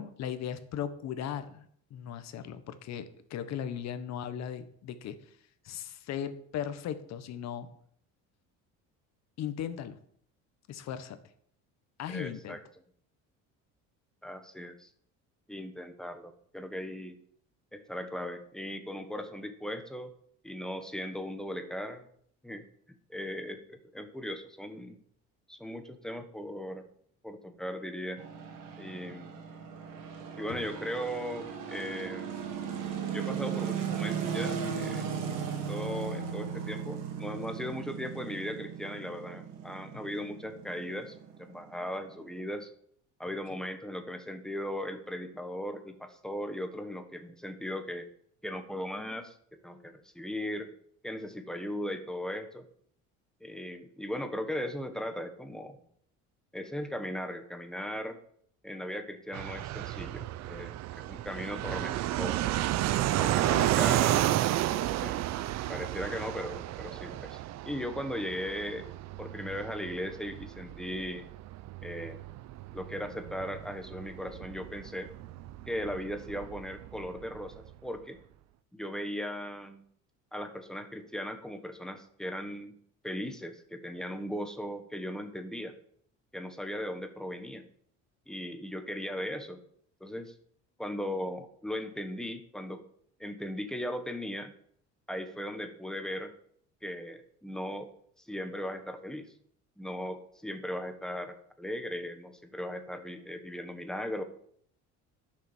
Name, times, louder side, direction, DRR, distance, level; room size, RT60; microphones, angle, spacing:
voice 1, 0.0-5.4 5.6-7.7 9.4-10.0 10.7-11.2 12.0-12.6 30.5-30.6 63.4-64.0 64.7-64.9, left 9 dB, 55° left, 11 dB, 1.4 m, -38 dB
voice 2, 12.1-12.6 14.2-14.9 15.5-17.1 17.7-20.1 20.4-22.1 22.4-22.6 23.1-25.0 25.5-26.9 27.2-28.2 28.8-29.4 30.4-32.3 33.1-35.0 35.7-42.7 43.2-48.1 48.4-49.4 49.6-50.7 51.0-52.7 53.4-55.8 56.5-58.2 58.6-60.7 61.1-62.5 63.1-64.4 65.0-65.2 65.7-68.9 69.2-71.3 71.8-72.2 72.7-75.1 75.7-78.2 78.7-79.8 80.3-82.7 83.0-85.7 86.3-87.6 88.3-89.6 90.0-90.3 90.8-92.8 93.2-94.5 95.1-96.3 96.8-97.9 98.3-99.3 99.8-104.2, equal, ahead, 7 dB, 1.3 m, -38 dB
sound 1, 28.2-42.4, right 7 dB, 90° right, 2.9 m, -37 dB
Fixed-wing aircraft airplane, 59.3-77.7, right 14 dB, 55° right, 0.6 m, -32 dB
11.5 x 7.0 x 7.3 m, 0.63 s
cardioid pair, 140°, 31 cm